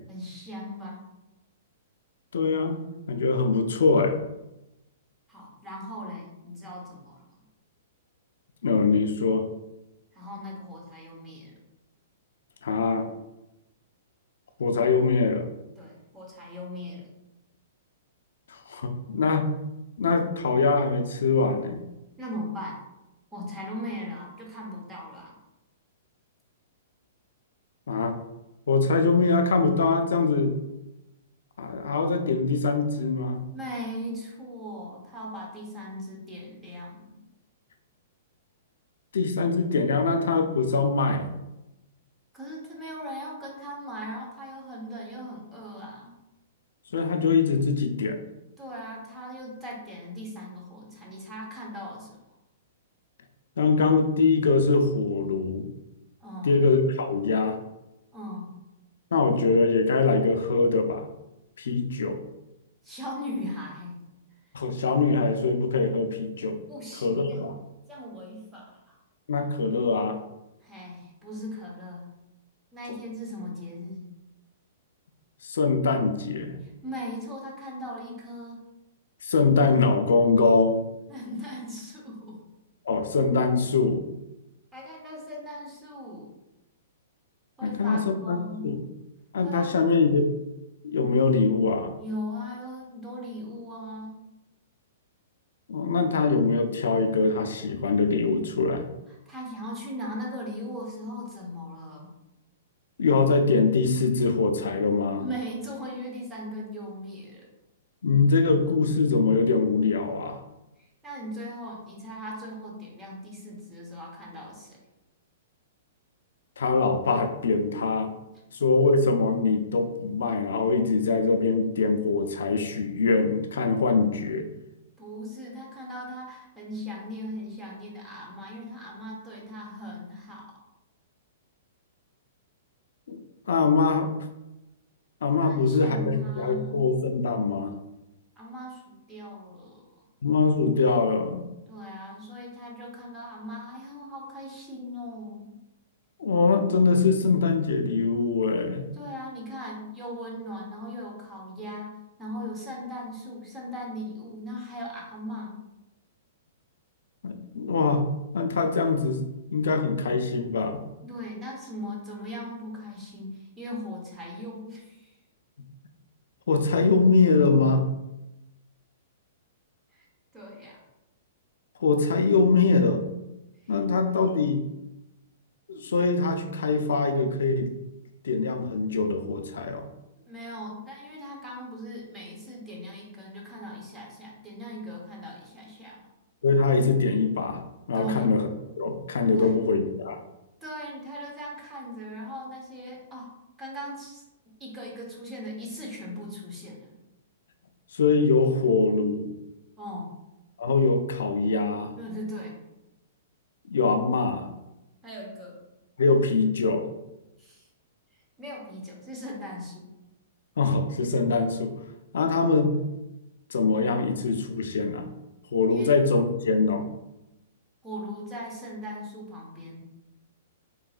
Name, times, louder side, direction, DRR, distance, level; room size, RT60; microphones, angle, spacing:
voice 1, 0.1-1.1 5.3-7.3 10.1-11.5 15.8-17.0 22.2-22.8 23.3-25.4 33.5-37.1 42.3-46.1 48.6-52.2 56.2-56.6 58.1-58.5 62.8-64.0 66.7-67.5 67.9-69.0 70.6-72.1 72.7-74.0 76.6-78.6 81.1-82.4 84.7-86.3 87.6-88.8 89.4-89.9 92.0-94.2 99.3-102.1 105.2-107.5 110.8-114.8 125.0-130.5 135.4-136.8 138.4-140.0 141.7-145.5 148.9-155.6 161.0-165.1 169.9-170.1 170.3-170.8 173.6-173.8 180.3-186.0 187.9-188.3 189.3-189.5 190.6-193.3 193.6-194.2 194.6-196.9 199.8-200.1 202.0-202.5 205.0-205.6 207.4-207.7 208.4-209.9 215.7-215.9 217.8-219.9, left 1 dB, 10° right, -3 dB, 0.9 m, -38 dB
voice 2, 2.3-4.2 8.6-9.5 12.6-13.1 14.6-15.4 18.5-19.5 20.0-21.8 27.9-28.2 28.7-30.6 31.6-33.4 39.1-41.3 46.9-48.2 53.6-55.7 56.4-57.6 59.1-61.0 61.6-62.2 64.5-66.6 67.0-67.6 69.3-70.2 75.4-76.6 79.2-80.9 82.9-84.1 87.6-88.4 88.6-88.8 89.3-90.3 90.8-91.9 95.7-98.9 103.0-105.2 108.0-110.4 116.6-118.1 118.5-124.4 133.1-133.2 133.5-134.1 135.2-137.7 140.2-141.4 146.2-148.9 157.2-158.0 158.3-160.8 166.5-167.9 171.8-173.0 173.7-174.6 175.7-177.7 178.2-179.8 186.4-187.6 187.9-188.4 188.8-190.2 197.9-199.3 200.6-201.9 203.7-204.5 206.0-206.9 210.6-211.7 212.1-212.7 213.5-215.1 215.5-216.9, left 4 dB, 90° left, 7 dB, 0.4 m, -23 dB
3.8 x 3.7 x 2.3 m, 0.94 s
hypercardioid pair, 165°, 0 cm